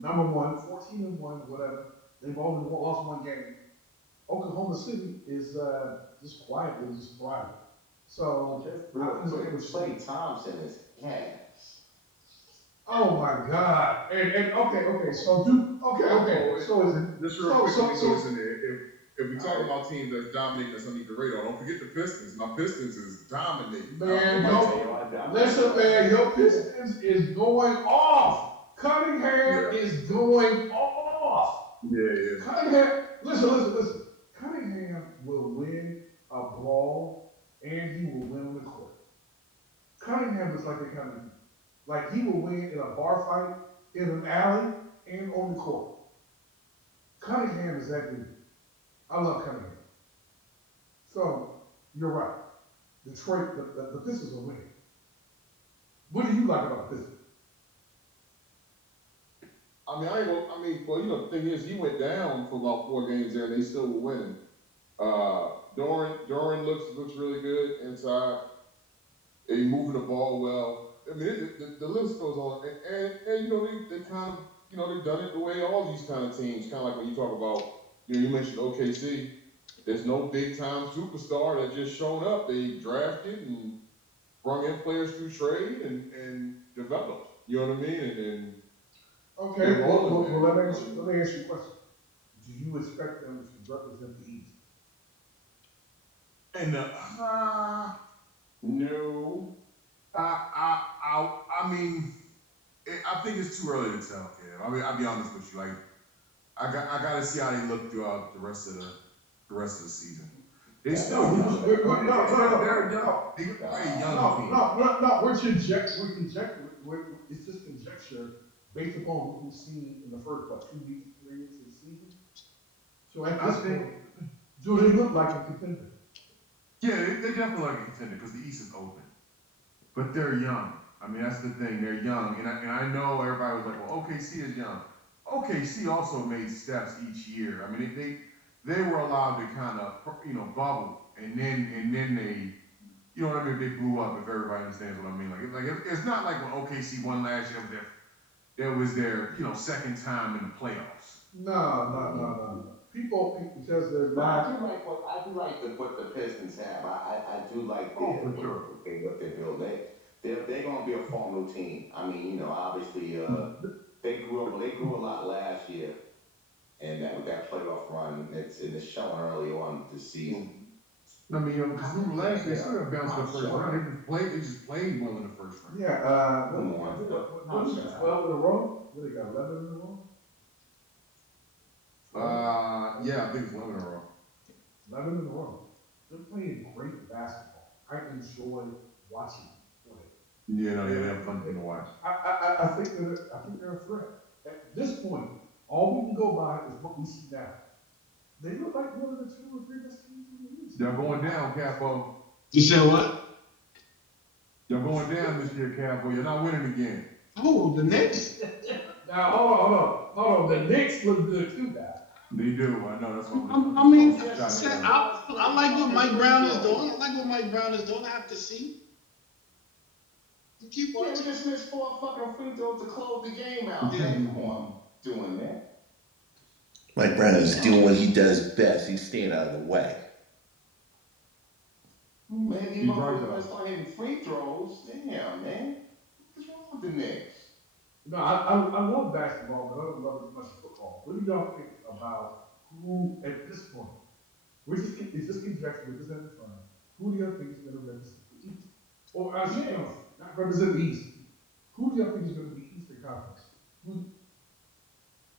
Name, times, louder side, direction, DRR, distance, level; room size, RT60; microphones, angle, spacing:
voice 1, 0.0-1.8 2.2-3.5 4.3-5.9 6.2-7.5 8.1-8.6 9.0-9.9 12.9-16.4 16.7-17.0 17.5-18.2 19.3-19.6 23.9-24.7 25.2-28.4 28.8-31.5 32.4-34.0 34.3-35.9 36.3-37.1 37.6-38.8 40.0-41.3 41.9-43.5 43.9-44.7 45.1-45.8 47.2-48.2 49.1-49.7 51.1-51.4 51.9-52.3 53.0-54.6 56.1-57.0 89.4-91.6 92.4-93.4 93.7-94.4 111.0-113.1 114.1-118.3 118.7-120.9 121.2-122.1 123.1-123.9 124.6-125.8 130.1-130.2 151.3-152.6 152.9-154.4 173.5-173.8 175.7-177.2 177.5-178.7 178.9-180.0 182.1-182.4 182.9-183.0 184.9-185.5 186.1-187.3 187.9-188.7 189.1-189.4 189.8-190.0 190.8-191.5 192.0-194.0 194.4-195.3 195.7-197.5 198.4-200.7 201.2-201.3 205.2-205.3 208.1-208.8 209.0-211.9 238.0-240.4 240.8-242.3 242.7-243.9 244.7-246.6 247.0-247.9 248.4-248.5 249.1-249.9 250.2-251.0 251.7-253.2 253.8-254.0, right 1 dB, 70° right, -9 dB, 1.5 m, -28 dB
voice 2, 8.5-9.5 9.7-11.8 12.3-12.6 12.9-13.0 24.4-26.6 27.5-27.6 98.6-99.4 110.9-113.0 113.6-114.2 115.9-116.0 141.7-141.9 142.8-142.9 151.9-152.6 154.2-159.8 160.2-163.5 164.0-166.0 166.8-170.4 171.8-172.7 173.0-173.6 176.5-178.1 214.0-216.8 221.0-224.6 225.0-225.6 227.2-227.7 232.3-235.7 236.3-237.4 249.5-249.8, equal, 15° right, -7 dB, 0.9 m, -35 dB
voice 3, 16.1-16.6 16.9-18.8 19.2-24.8 29.5-29.7 31.8-32.4 59.9-64.3 65.0-68.4 69.5-70.7 71.1-74.4 74.7-77.6 78.1-79.3 79.9-83.7 84.4-87.1 87.5-88.5 89.6-91.0 96.5-97.9 100.1-102.1 102.9-105.7 106.6-108.9 109.5-110.3 110.8-113.1 113.4-114.6 123.4-123.8 124.2-124.3 126.8-129.0 129.9-134.8 135.2-138.1 138.6-139.9 140.2-142.5 143.1-147.8 148.6-151.1 157.9-158.6 163.3-163.7 164.8-164.9 170.2-170.6 171.3-175.7 182.1-184.0 190.5-191.8 200.7-202.0 204.7-207.0 212.3-214.1 214.4-214.9 223.8-224.7 232.8-233.4, right 2 dB, 90° right, -7 dB, 1.1 m, -31 dB
voice 4, 202.5-203.1 207.4-208.3 213.3-214.1 214.5-215.0 215.4-218.7 220.7-221.1 223.9-224.1, left 4 dB, 65° left, 5 dB, 0.3 m, -22 dB
voice 5, 227.0-229.9, right 2 dB, 50° right, 4 dB, 0.3 m, -22 dB
2.7 x 2.4 x 2.4 m, 0.74 s
head